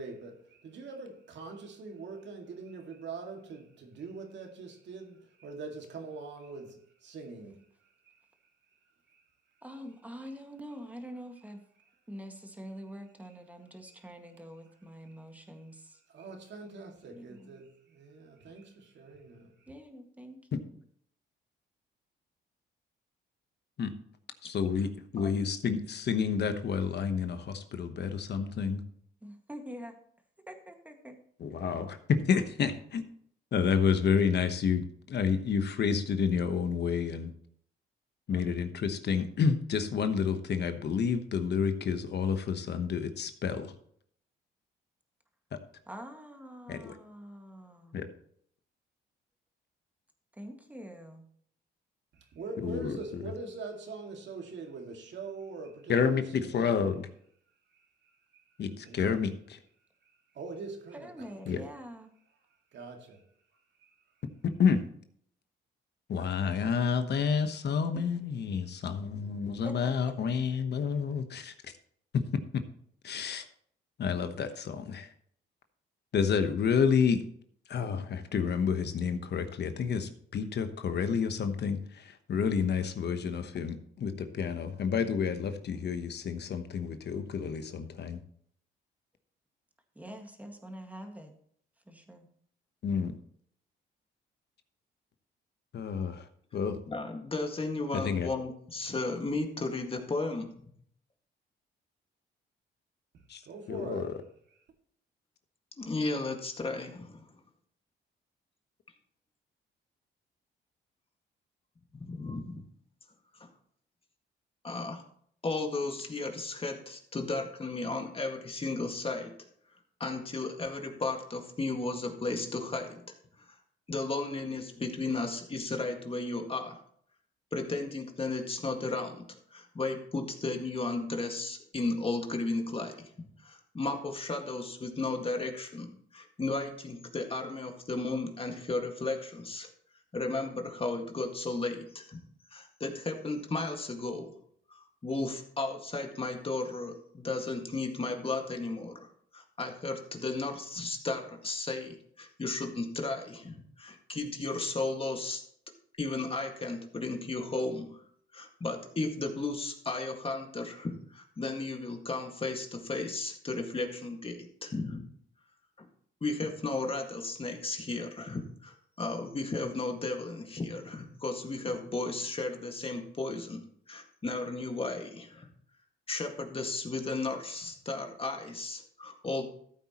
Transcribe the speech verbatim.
But did you ever consciously work on getting your vibrato to, to do what that just did? Or did that just come along with singing? Um, I don't know. I don't know if I've necessarily worked on it. I'm just trying to go with my emotions. Oh, it's fantastic. Yeah, it, it, yeah thanks for sharing that. Yeah, thank you. Hmm. So we, were you sing, singing that while lying in a hospital bed or something? Yeah. Wow. No, that was very nice. You uh, you phrased it in your own way and made it interesting. Just one little thing. I believe the lyric is all of us under its spell. But ah. Anyway. Yeah. Thank you. Where, where is this, what is that song associated with? A show or a particular... Kermit the Frog. It's Kermit. Oh, it is Kermit. Kermit, yeah. yeah. Gotcha. Why are there so many songs about rainbows? I love that song. There's a really, oh, I have to remember his name correctly. I think it's Peter Corelli or something. Really nice version of him with the piano. And by the way, I'd love to hear you sing something with your ukulele sometime. Yes, yes, when I have it, for sure. Mm. Uh, well, uh, does anyone want uh, me to read the poem? Go for it. Yeah, let's try. Uh, all those years had to darken me on every single side, until every part of me was a place to hide. The loneliness between us is right where you are, pretending that it's not around, why put the new undress in old grieving clay? Map of shadows with no direction, inviting the army of the moon and her reflections. Remember how it got so late? That happened miles ago. Wolf outside my door doesn't need my blood anymore. I heard the North Star say, you shouldn't try. Kid, you're so lost, even I can't bring you home. But if the blues are your hunter, then you will come face to face to Reflection Gate. We have no rattlesnakes here. Uh, we have no devil in here, cause we have boys share the same poison. Never knew why. Shepherdess with the North Star eyes, all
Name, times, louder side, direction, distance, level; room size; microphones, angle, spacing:
voice 1, 0.0-7.6 8.0-8.2 9.1-9.2 16.1-17.7 18.0-19.7 52.1-56.7 58.8-59.2 60.3-61.1 61.5-61.6 62.7-63.2 63.8-63.9 103.4-104.1, right 3 dB, 65° right, 2.1 m, -43 dB
voice 2, 9.6-11.6 12.1-16.0 17.1-17.5 19.7-20.8 29.2-30.0 30.5-31.2 45.9-48.1 50.3-51.3 60.9-62.1 67.9-68.1 69.6-69.9 90.0-91.3 91.9-92.3, equal, 10° right, 1.8 m, -45 dB
voice 3, 24.4-28.8 31.4-33.0 33.5-37.3 38.3-43.7 45.5-45.6 46.7-46.9 47.9-48.1 52.6-53.2 55.9-57.1 58.6-59.3 61.5-61.6 64.4-64.8 66.1-71.5 72.1-72.6 73.0-73.4 74.0-75.1 76.1-77.2 77.7-88.2 92.8-93.2 95.7-96.8 98.0-98.3 103.3-103.4 103.7-104.1, left 6 dB, 60° left, 1.1 m, -29 dB
voice 4, 96.9-100.5 105.8-107.2 112.0-112.7 113.4-113.5 114.6-115.0 115.4-119.5 120.0-123.6 123.9-126.8 127.5-139.7 140.1-142.2 142.5-144.4 144.7-155.4 156.0-158.0 158.3-165.1 165.8-165.9 166.2-173.6 173.9-175.5 176.1-179.5, left 3 dB, 30° left, 1.9 m, -34 dB
14.0 x 8.5 x 3.0 m
cardioid pair, 90°, 20 cm